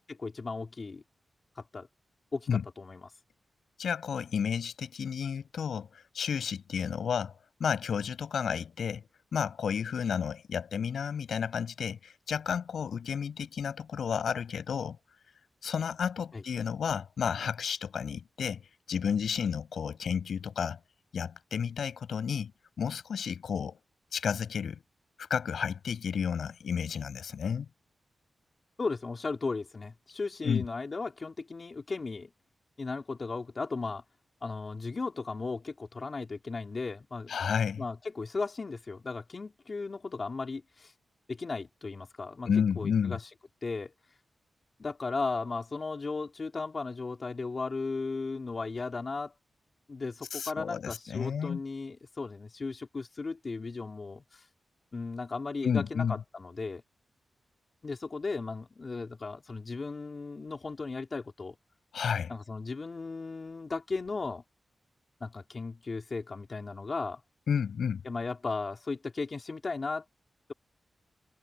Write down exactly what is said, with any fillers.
結構一番大きかった大きうん。かったと思います。じゃあ、こう、イメージ的に言うと、修士っていうのは、まあ、教授とかがいて、まあ、こういう風なのやってみなみたいな感じで、若干こう、受け身的なところはあるけど、その後はい。っていうのは、まあ、博士とかに行って、自分自身のこう、研究とかやってみたいことに、もう少しこう、近づける、深く入っていけるようなイメージなんですね。そうですね、おっしゃる通りですね。修うん。士の間は基本的に受け身になることが多くて、あと、まあ、あの、授業とかも結構取らないといけないんで、まあはい。まあ、結構忙しいんですよ。だから研究のことがあんまりできないと言いますか、まあ、うん結構うん。忙しくて、だから、まあ、そのじょう中途半端な状態で終わるのは嫌だな。で、そこからなんそうですか仕事ね。にそうですね、就職するっていうビジョンも、うん、なんかあんまり描けうんうん。なかったので、で、そこで、まあ、え、だからその自分の本当にやりたいこと、はい。なんかその自分だけのなんか研究成果みたいなのが、うんうん。いや、まあ、やっぱそういった経験してみたいな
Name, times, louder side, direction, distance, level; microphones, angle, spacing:
voice 1, 0.1-1.0 1.5-1.9 2.3-3.1 16.3-16.4 28.8-32.3 32.8-34.0 34.4-37.4 37.8-40.9 41.3-42.5 42.8-43.2 43.6-43.9 44.8-49.3 49.9-54.4 54.9-56.8 57.8-61.6 62.3-64.4 65.2-67.2 68.0-70.0, left 4 dB, 35° left, 5.1 m, -36 dB
voice 2, 3.8-7.3 7.6-9.0 9.3-15.0 15.6-20.8 21.1-22.5 22.8-23.8 24.1-24.8 25.2-27.7 30.4-30.7 37.3-37.8 42.5-43.2 50.3-51.6 55.6-56.2 61.9-62.3 67.5-68.0, left 7 dB, 85° left, 7.5 m, -31 dB
wide cardioid pair, 160°, 0 cm